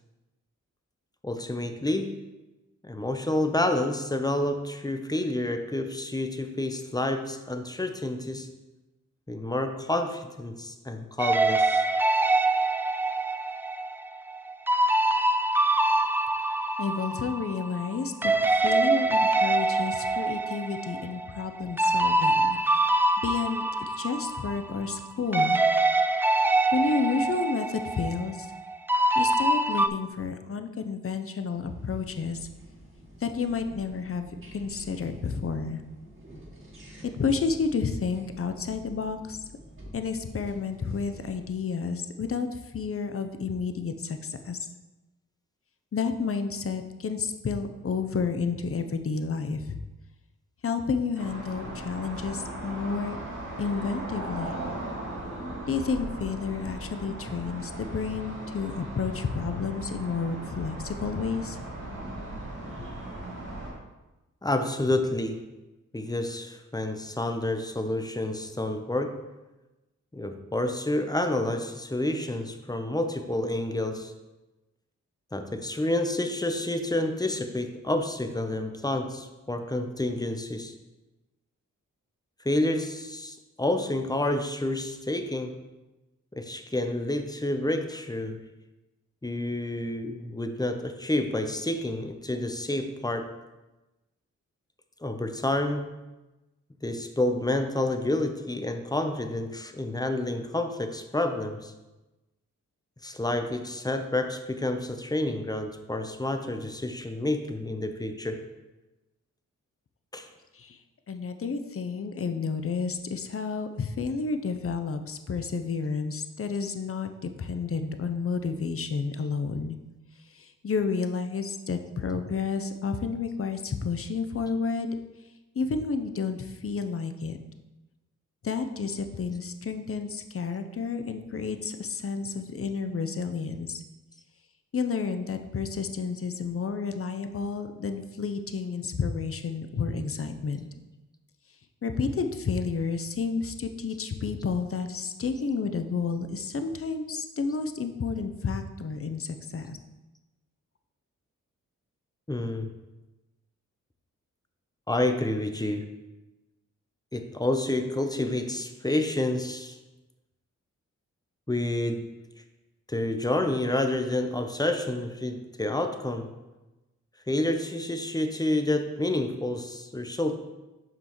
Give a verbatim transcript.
Ultimately, emotional balance developed through failure equips you to face life's uncertainties with more confidence and calmness. I've also realized that failure encourages creativity and problem solving beyond just work or school. When your usual method fails, you start looking for unconventional approaches that you might never have considered before. It pushes you to think outside the box and experiment with ideas without fear of immediate success. That mindset can spill over into everyday life, helping you handle challenges more inventively. Do you think failure actually trains the brain to approach problems in more flexible ways? Absolutely, because when standard solutions don't work, you're forced to analyze situations from multiple angles. That experience teaches you to anticipate obstacles and plans for contingencies. Failures also encourage risk taking, which can lead to a breakthrough you would not achieve by sticking to the safe part. Over time, this builds mental agility and confidence in handling complex problems. It's like each setback becomes a training ground for smarter decision making in the future. Another thing I've noticed is how failure develops perseverance that is not dependent on motivation alone. You realize that progress often requires pushing forward even when you don't feel like it. That discipline strengthens character and creates a sense of inner resilience. You learn that persistence is more reliable than fleeting inspiration or excitement. Repeated failure seems to teach people that sticking with a goal is sometimes the most important factor in success. Hmm, I agree with you. It also cultivates patience with the journey rather than obsession with the outcome. Failure teaches you to that meaningful s- result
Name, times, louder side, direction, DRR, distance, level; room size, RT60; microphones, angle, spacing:
voice 1, 1.2-2.2 2.8-8.5 9.3-11.8 64.4-65.4 65.9-69.2 70.1-74.1 75.3-80.7 82.4-85.5 86.3-88.4 89.2-93.3 95.0-95.9 96.8-101.7 103.0-108.4 110.1-110.3 152.3-152.7 154.9-155.9 157.1-159.8 161.5-162.1 162.9-166.3 167.3-170.4, left 1 dB, 10° left, 6 dB, 0.8 m, -29 dB
sound 1, 11.2-18.0 18.2-25.1 25.3-29.9, right 2 dB, 5° right, 0.4 m, -25 dB
voice 2, 16.8-22.9 23.2-25.6 26.7-28.5 29.2-32.5 33.2-35.8 37.1-39.4 39.9-44.6 45.9-49.8 50.6-53.2 53.6-54.6 55.7-61.6 110.5-110.8 111.1-119.8 120.3-124.9 125.5-127.4 128.4-133.8 134.7-140.7 141.8-149.8, left 5 dB, 45° left, 8 dB, 0.7 m, -31 dB
sound 2, 31.5-41.5, equal, 40° right, 2.0 m, -48 dB
sound 3, 51.1-63.7, right 1 dB, 85° right, 2.2 m, -38 dB
7.5 x 5.4 x 3.1 m, 1.1 s
cardioid pair, 45°, 33 cm